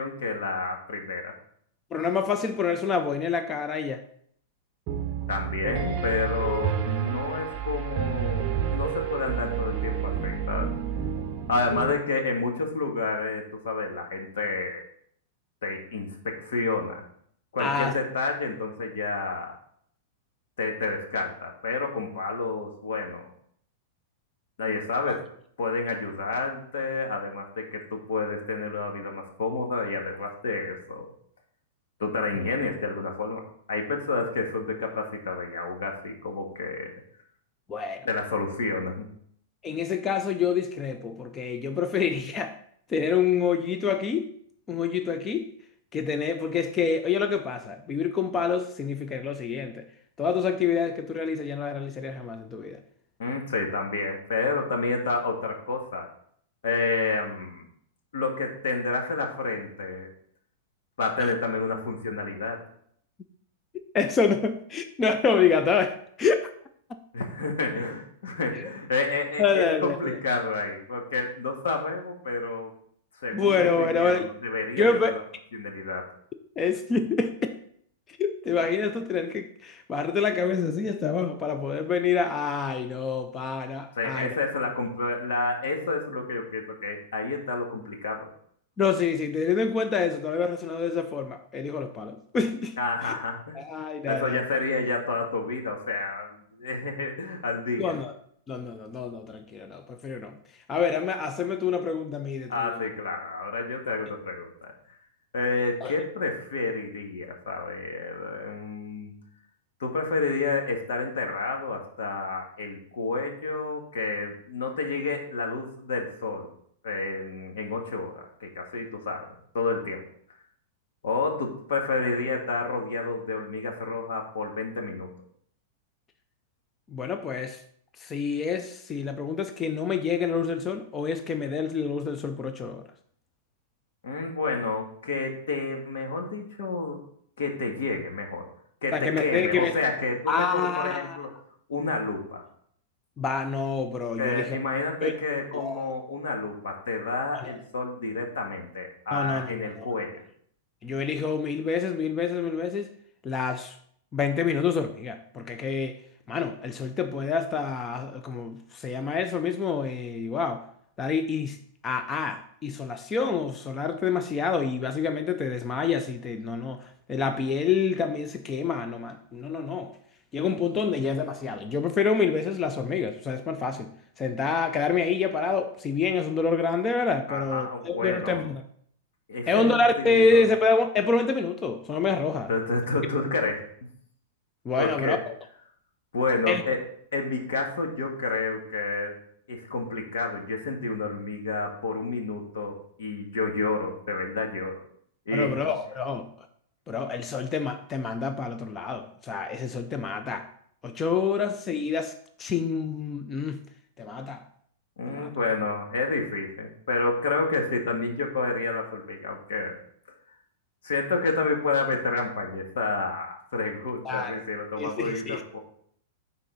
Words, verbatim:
Creo que la primera. Pero no es más fácil ponerse una boina en la cara y ya. También, pero no es como... No se puede andar todo el tiempo afectado. Además de que en muchos lugares, tú sabes, la gente te inspecciona. Cualquier ah. detalle, entonces ya te, te descarta. Pero con palos, bueno, nadie sabe. Pueden ayudarte, además de que tú puedes tener una vida más cómoda y además de eso, tú te la ingenias de alguna forma. Hay personas que son discapacitadas y aún así como que bueno, te la solucionan. En ese caso yo discrepo, porque yo preferiría tener un hoyito aquí, un hoyito aquí, que tener, porque es que, oye lo que pasa, vivir con palos significa lo siguiente, todas tus actividades que tú realizas ya no las realizarías jamás en tu vida. Mm, sí, también, pero también está otra cosa. Eh, lo que tendrás en la frente va a tener también una funcionalidad. Eso no, no es obligatorio. es, es, es complicado ahí, porque no sabemos, pero bueno, bueno, debería yo tener una funcionalidad. Es que te imaginas tú tener que bajarte la cabeza así hasta abajo para poder venir a... Ay, no, para. Sí, ay. Esa, esa la, la, eso es lo que yo pienso, que ahí está lo complicado. No, sí, sí, teniendo en cuenta eso, no había razonado de esa forma, elijo los palos. Ajá. Ay, no, eso no. Ya sería ya toda tu vida, o sea, al día. No, no, no, no, no, no, tranquilo, no, prefiero no. A ver, hazme tú una pregunta a mí. De ah, sí, claro, ahora yo te hago una pregunta. Eh, ¿Qué preferirías, a ver? ¿Tú preferirías estar enterrado hasta el cuello, que no te llegue la luz del sol en, en ocho horas, que casi tú sabes, todo el tiempo? ¿O tú preferirías estar rodeado de hormigas rojas por veinte minutos? Bueno, pues, si es, si la pregunta es que no me llegue la luz del sol, o es que me dé la luz del sol por ocho horas. Bueno, que te, mejor dicho, que te llegue mejor. Que o sea, te que me, quede, que o me... sea, que tú ah. tengas, por ejemplo, una lupa. Va, no, bro. Que, yo dije... Imagínate que como una lupa te da el sol directamente a, no, no, en el cuello. Yo elijo mil veces, mil veces, mil veces las veinte minutos de hormiga. Porque que, mano, el sol te puede hasta, como se llama eso mismo, y wow, dar y, a, a, isolación o solarte demasiado y básicamente te desmayas y te, no, no, la piel también se quema, no, man, no, no, no. Llega un punto donde ya es demasiado. Yo prefiero mil veces las hormigas, o sea, es más fácil. Sentar, quedarme ahí ya parado, si bien es un dolor grande, ¿verdad? Pero ah, bueno. es, es un dolor que se puede, es por veinte minutos, son hormigas rojas. ¿Tú, tú, tú crees? Bueno, okay. bro. Bueno, eh. en, en mi caso yo creo que es complicado. Yo sentí una hormiga por un minuto y yo lloro, de verdad lloro. Y... Pero, bro, bro, bro, el sol te, ma te manda para el otro lado. O sea, ese sol te mata. Ocho horas seguidas, ching, mm, te mata. Te mm, mata. Bueno, es difícil, pero creo que sí, también yo cogería la hormiga, aunque siento que también puede haber trampa en esta pregunta. Ah, sí, sí, sí.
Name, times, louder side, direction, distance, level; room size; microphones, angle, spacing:
voice 1, 0.0-1.3 5.3-10.7 11.5-14.8 15.6-17.0 17.5-19.5 20.6-23.3 24.6-25.2 25.6-31.1 32.0-37.0 38.1-39.1 53.2-56.1 56.6-57.7 58.1-60.1 61.0-62.6 67.1-72.7 73.2-75.2 75.5-76.1 84.0-88.3 92.8-93.6 94.1-97.9 102.5-104.7 105.3-109.1 109.8-116.5 116.8-120.0 121.0-125.1 134.0-137.0 137.4-138.5 138.8-141.3 141.7-142.4 144.2-150.2 177.3-178.4 179.3-180.5 182.5-183.6 184.8-185.2 186.1-186.8 187.1-189.2 189.5-194.8 195.3-195.8 205.0-209.8 210.8-215.6, left 3 dB, 85° left, 1.7 m, -29 dB
voice 2, 1.9-4.0 17.6-17.9 25.1-25.2 37.7-38.1 39.6-42.6 42.9-44.3 44.7-45.5 45.9-49.8 50.2-52.8 63.9-66.5 68.5-68.7 69.4-70.2 73.3-74.3 74.8-75.2 76.6-77.6 78.2-84.3 88.8-92.7 93.0-93.1 93.5-94.4 97.8-98.1 98.5-100.4 100.7-102.8 105.8-105.9 126.9-127.6 128.0-132.8 138.9-139.7 140.3-141.2 143.2-144.6 145.0-145.1 145.5-145.9 147.3-147.6 149.1-149.9 150.8-152.9 153.2-153.8 154.1-156.0 156.3-160.6 161.0-161.6 161.8-169.9 170.3-173.9 174.2-178.6 179.5-182.5 184.7-185.2 186.5-186.6 195.3-196.3 196.9-200.5 200.8-202.1 202.4-203.6 204.0-204.4 205.1-205.3 214.0-214.4 214.8-215.4, left 5 dB, 15° left, 0.4 m, -27 dB
Piano, 4.9-11.9, right 8 dB, 30° right, 0.6 m, -29 dB
9.9 x 4.1 x 3.9 m
supercardioid pair, 170°, 0 cm